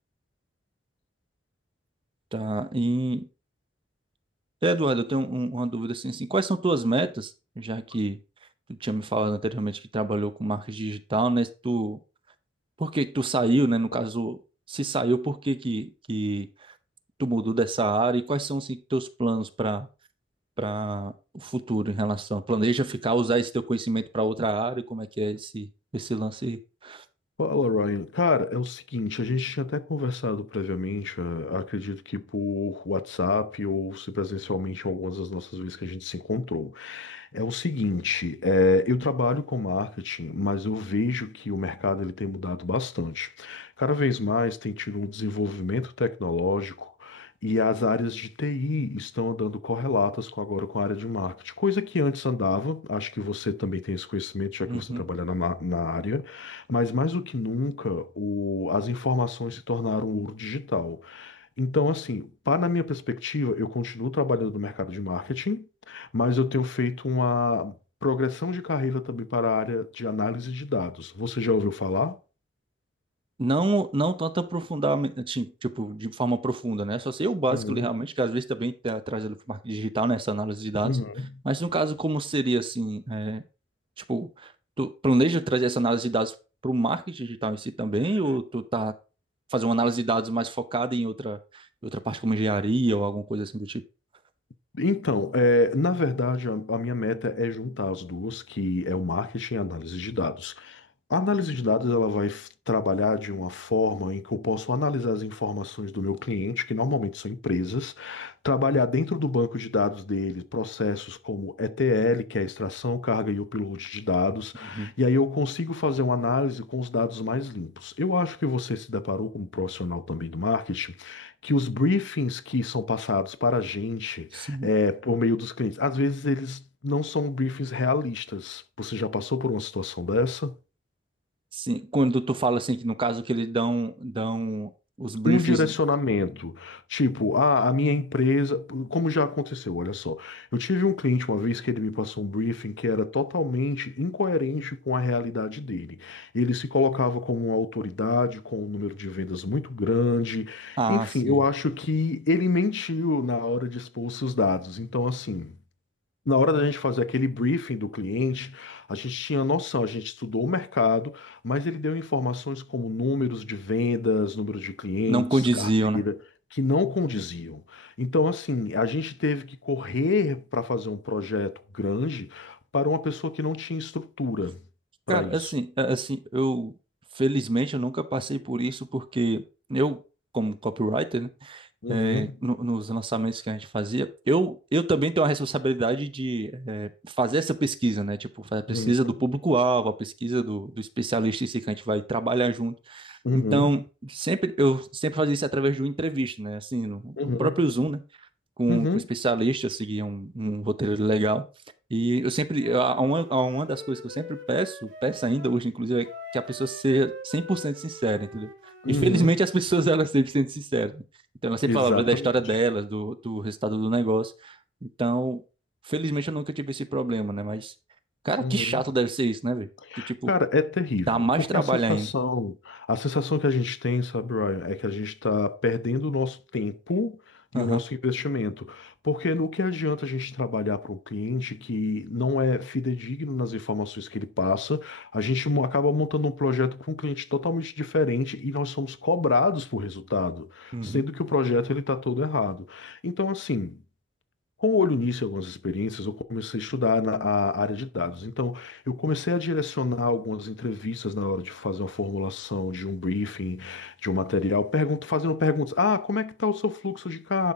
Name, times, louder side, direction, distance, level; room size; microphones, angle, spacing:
voice 1, 2.3-3.3 4.6-8.2 8.8-12.0 12.8-14.4 14.7-16.5 17.2-19.9 20.6-25.7 25.9-27.0 54.7-55.0 73.4-80.9 81.4-83.4 84.0-84.5 84.8-86.3 86.6-88.9 89.5-93.8 114.8-114.9 124.3-124.7 131.5-134.7 135.0-135.7 150.8-151.4 165.1-166.0 175.1-176.7 177.1-179.4 179.7-180.0 180.3-198.0 198.6-201.4 201.9-206.1 206.3-208.5 208.9-211.0 211.4-214.6 214.8-215.4 215.8-217.7 218.2-219.7 220.1-220.3 221.1-222.1 227.5-227.8 240.7-241.0, right 2 dB, 30° right, 0.7 m, -26 dB
voice 2, 27.4-67.7 68.0-72.2 77.5-77.9 80.8-81.4 94.7-100.8 101.1-130.5 135.2-155.5 156.3-165.7 165.9-166.1 166.5-174.6 175.1-175.5 181.8-182.3 188.7-188.9 193.2-193.7 197.2-197.5 198.7-199.0 208.8-209.3 211.7-212.3 218.4-218.8 219.9-227.2 227.5-243.8 244.6-257.5, left 3 dB, 75° left, 0.8 m, -27 dB
Wind instrument woodwind instrument, 202.6-205.6 206.0-209.5, left 1 dB, 85° right, 2.7 m, -42 dB
11.0 x 5.7 x 3.6 m
head